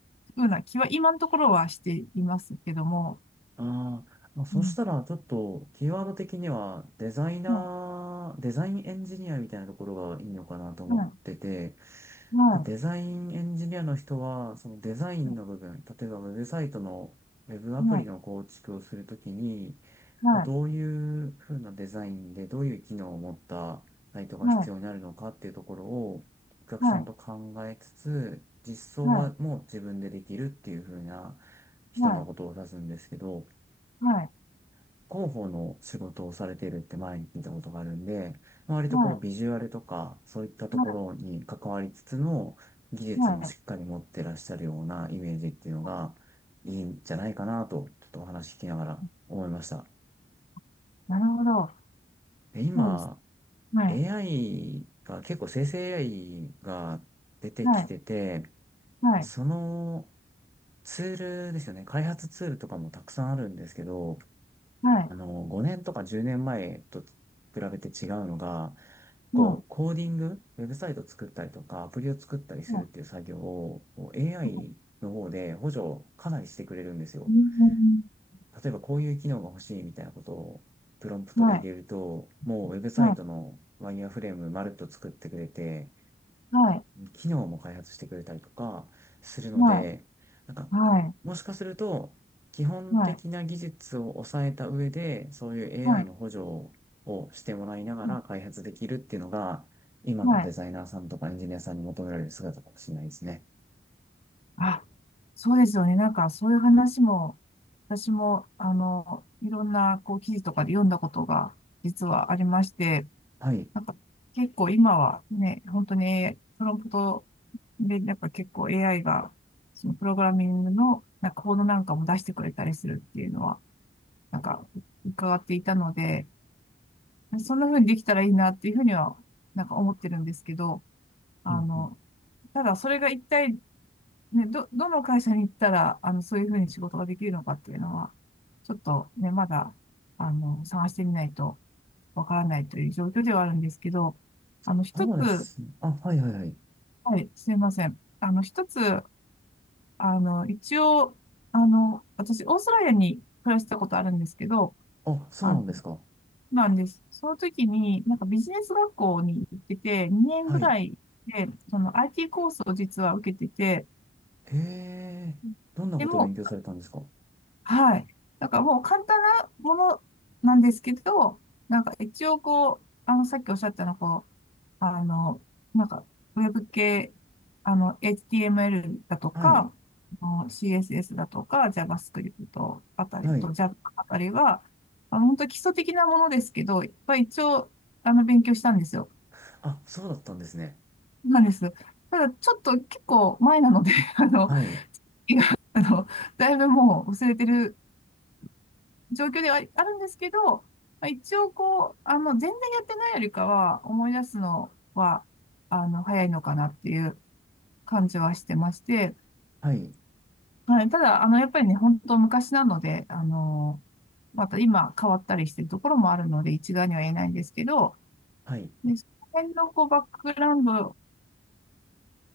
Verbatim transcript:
ような気は今のところはしていますけども。ああ、まあ、そしうん。たらちょっとキーワード的にはデザイはナー、デザインエンジニアみたいなところがいいのかなとい、思っはてて、い、で、はデザインエンジニアの人は、そのデザインの部分、例えばウェブサイトのウェブアい、プリの構築をするときに、まあ、はい、どういう風なデザインで、どういう機能を持ったサイトがはい、必要になるのかっていうところをお客さんはい、と考えつつ、実装ははい、もう自分でできるっていう風な人のはことを指すんですけど、い、はい、広報の仕事をされているって前に聞いたことがあるんで、まあ割とこうはい、ビジュアルとかそういったところに関わりつつの技術もはい、しっかり持ってらっしゃるようなイメージっていうのがいいんじゃないかなと、ちょっとお話聞きながら思いました。なるほど。で、そうです。今、はい、エーアイ が結構生成 エーアイ が出てきはい、てて、はい、そのツールですよね、開発ツールとかもたくさんあるんですけど、はい、あの、ごねんとかじゅうねんまえと比べて違うのが、こう、もコーディング、ウェブサイト作ったりとか、アプリを作ったりすう、もるっていう作業を、こう う、も エーアイ の方で補助かなりしてくれるんですう、よ。うん、例えばこういう機能が欲しいみたいなことをプロンプトではい、入れると、もうウェブサイはい、トのワイヤーフレームまるっと作ってくれて、はい、機能も開発してくれたりとかするのはい、で、なんか、はい、もしかすると、基本はい、的な技術を抑えた上で、そういう エーアイ はい、の補助をしてもらいながら開発できるっていうのが、今のデはい。ザイナーさんとかエンジニアさんに求められる姿かもしれないですね。あ、そうですよね。なんか、そういう話も、私も、あの、いろんな、こう、記事とかで読んだことが、実はありまして、はい。なんか、結構今はね、本当に、プロンプトで、なんか結構 エーアイ が、そのプログラミングの、なんかコードなんかも出してくれたりするっていうのは、なんか、伺っていたので、そんな風にできたらいいなっていうふうには、なんか思ってるんですけど、うんうん。あの、ただそれが一体、ね、ど、どの会社に行ったら、あの、そういうふうに仕事ができるのかっていうのは、ちょっとね、まだ、あの、探してみないとわからないという状況ではあるんですけど、あの、一つ、そうですね。あ、はいはいはい。はい、すいません。あの、一つ、あの、一応、あの、私、オーストラリアに暮らしたことあるんですけど、あ、そうあの、なんですか。なんです。その時に、なんかビジネス学校に行ってて、にねんはい。ぐらいで、その アイティー コースを実は受けてて、へえ、どんなでも、ことを勉強されたんですか？はい。だからもう簡単なものなんですけど、なんか一応こう、あの、さっきおっしゃったの、こう、あの、なんか、ウェブ系、あの、エイチティーエムエル だとはい。か、あの シーエスエス だとか、JavaScript あたりと はい。Java あたりは、あの、本当基礎的なものですけど、いっぱい一応、あの、勉強したんですよ。あ、そうだったんですね。なんです。ただ、ちょっと結構前なので、あの、はい。いやあの、だいぶもう忘れてる状況ではあるんですけど、まあ、一応こう、あの、全然やってないよりかは、思い出すのは、あの、早いのかなっていう感じはしてまして、はい。はい、ただ、あの、やっぱりね、本当昔なので、あの、また今変わったりしてるところもあるので、一概には言えないんですけど、はい。で、その辺のこう、バックグラウンド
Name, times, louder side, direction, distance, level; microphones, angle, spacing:
voice 1, 0.4-2.4 2.7-3.2 4.5-4.7 7.5-7.6 10.9-11.1 12.3-12.6 17.8-18.0 20.2-20.5 24.4-24.7 26.8-27.1 29.0-29.3 32.0-32.2 34.0-34.3 38.9-39.2 40.7-40.9 43.2-43.5 51.1-51.7 52.8-53.0 53.7-54.0 57.6-57.9 59.0-59.3 64.8-65.1 69.3-69.6 72.7-72.8 77.3-78.1 81.4-81.6 83.0-83.2 86.5-86.8 89.5-89.8 90.7-91.1 92.9-93.1 95.8-96.0 98.0-98.2 100.2-100.5 104.6-104.8 105.4-107.3 107.9-111.5 111.8-113.1 114.4-117.2 117.8-119.3 119.8-123.6 124.3-124.7 125.0-126.3 127.3-129.1 129.5-130.8 131.4-131.9 132.5-133.6 134.3-138.1 138.7-139.7 140.2-141.5 142.2-144.1 144.7-145.4 147.0-149.0 150.0-151.1 151.5-154.7 155.4-155.6 156.5-156.9 157.2-160.9 161.3-163.8 165.4-165.5 166.0-166.3 167.7-168.1 168.4-170.0 170.4-171.4 171.7-172.8 173.1-174.2 174.8-175.4 175.7-176.0 176.4-177.1 177.6-179.7 180.2-183.7 184.1-184.6 185.1-187.7 188.0-189.1 191.2-194.7 195.3-197.7 199.1-200.6 201.0-204.7 205.0-205.2 205.7-207.2 207.9-209.1 210.7-213.8 214.3-217.9 218.8-219.0 219.3-220.9, left 1 dB, 35° left, 4.5 m, -24 dB
voice 2, 3.6-4.1 4.3-17.1 17.5-23.8 24.1-26.2 26.7-31.6 32.0-33.5 35.1-46.2 46.6-49.0 49.3-49.9 52.5-53.2 53.9-57.1 57.4-58.5 59.2-60.1 60.8-64.2 65.1-67.1 67.5-74.7 75.0-77.3 78.5-80.6 81.0-83.5 83.8-85.9 87.0-90.0 90.5-90.7 91.2-92.1 92.5-96.7 97.1-99.7 100.0-103.4 113.4-113.7 131.5-131.9 144.9-146.6 155.1-156.0 160.5-160.7 164.4-165.4 165.8-167.1 179.3-179.6 183.2-183.5 189.3-190.8 194.5-194.8 209.6-210.0 218.5-218.7, equal, 15° right, 6.3 m, -34 dB
head